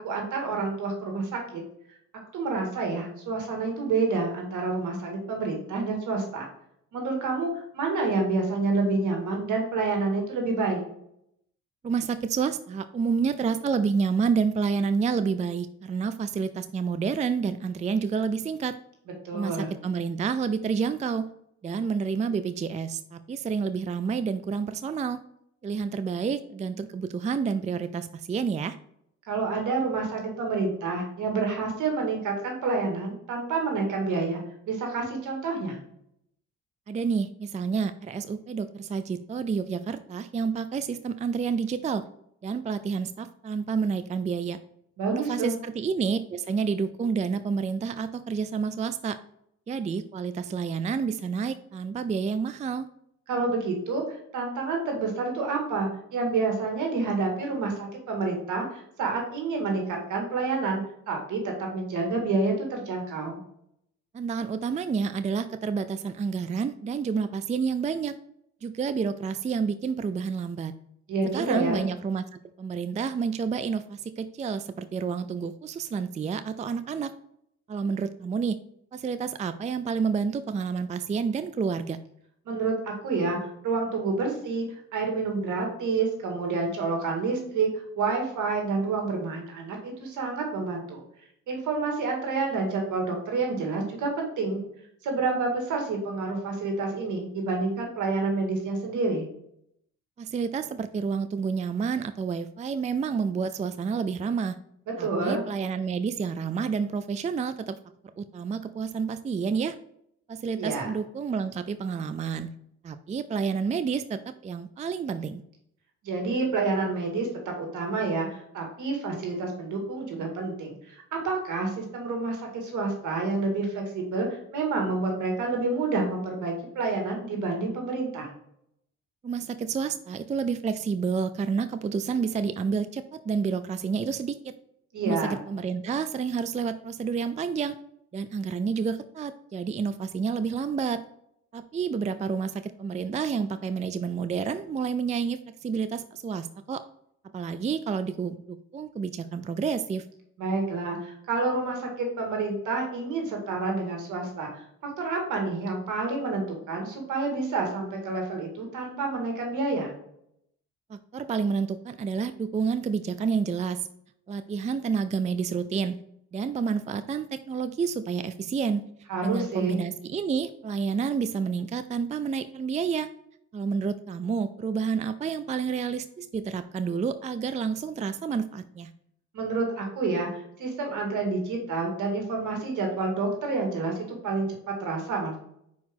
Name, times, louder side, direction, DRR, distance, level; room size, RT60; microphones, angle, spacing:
voice 1, 0.0-1.6 2.3-6.5 6.9-10.8 19.2-19.7 29.3-35.8 45.0-45.5 53.3-63.4 71.1-71.9 82.5-84.7 84.9-87.7 88.0-91.0 91.5-94.6 95.0-99.2 105.0-105.4 110.6-110.9 116.0-128.3 134.9-135.3 150.4-159.9 169.1-169.8 179.3-185.4, right 3 dB, 80° right, 1 dB, 2.0 m, -28 dB
voice 2, 11.8-18.8 19.3-21.3 21.6-25.2 25.6-28.8 36.9-42.0 42.4-44.6 45.1-49.2 49.7-52.9 64.1-68.1 68.6-70.7 71.3-72.2 72.6-77.1 77.7-78.6 78.9-82.0 100.2-104.6 105.0-107.8 108.2-109.8 110.3-112.5 112.8-115.4 129.2-134.5 135.0-137.8 138.1-141.0 141.5-146.8 147.3-150.1 160.9-163.9 164.3-166.0 166.3-168.8 169.2-173.1 173.5-178.9, right 6 dB, 25° right, 12 dB, 0.4 m, -29 dB
5.3 x 4.7 x 3.7 m, 0.74 s
cardioid pair, 90°, 30 cm